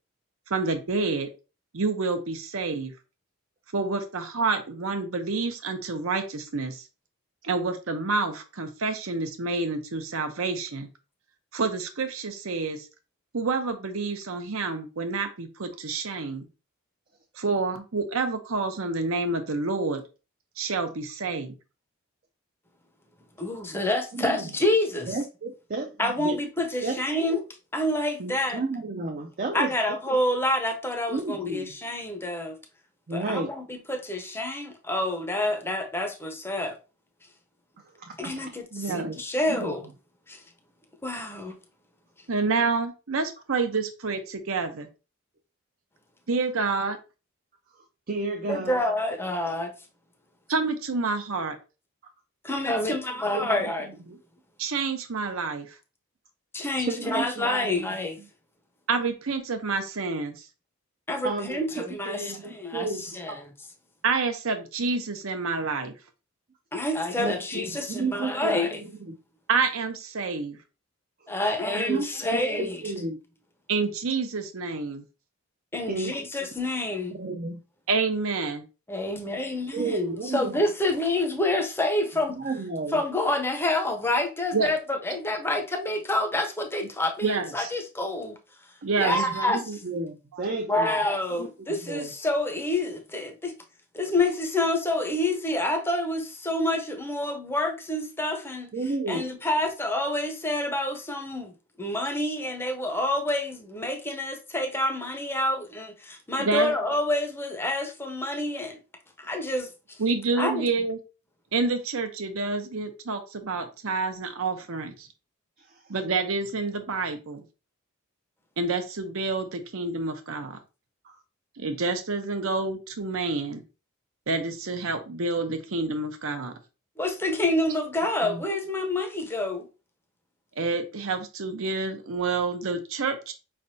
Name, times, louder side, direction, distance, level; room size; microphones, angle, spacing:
voice 1, 0.5-1.3 1.7-2.9 3.7-6.8 7.4-10.9 11.5-12.9 13.3-16.5 17.4-20.0 20.6-21.5 26.0-26.4 28.2-28.3 38.7-39.1 42.3-44.9 46.3-47.0 50.5-51.6 54.6-55.7 58.9-60.4 64.0-65.9 69.5-70.6 73.7-75.0 77.9-78.6 84.5-84.7 87.2-87.7 88.8-89.8 106.4-106.7 110.0-111.0 111.5-115.1 115.9-117.4 118.6-120.6 121.6-123.6 124.3-126.6 130.6-133.3, right 3 dB, 70° right, 0.8 m, -28 dB
voice 2, 23.4-25.2 26.0-27.4 27.7-28.6 29.5-32.6 33.1-36.8 38.2-39.8 40.3-40.4 41.0-41.6 48.5-49.7 52.4-53.9 56.5-58.2 61.1-63.7 66.7-68.8 71.3-72.8 75.7-77.2 78.9-82.4 82.9-88.4 89.0-89.6 90.7-93.5 93.9-98.7 99.1-108.8 109.2-109.7 110.4-110.6 127.0-129.7, left 1 dB, 10° left, 0.6 m, -28 dB
voice 3, 24.1-24.5 25.1-25.9 26.8-27.4 28.5-29.7 31.1-31.7 33.1-33.5 38.0-38.5 38.9-39.1 39.5-39.7 48.1-48.8 53.3-53.6 54.1-54.2 56.8-58.1 61.2-63.0 67.1-69.1 71.7-73.2 75.9-76.1 77.2-77.6 79.7-80.6 82.3-83.0 89.0-90.9 91.4-91.5 91.8-92.1 98.7-99.2 115.6-115.9 121.0-121.2 128.2-128.4, right 3 dB, 40° right, 0.5 m, -32 dB
5.1 x 3.3 x 2.7 m
head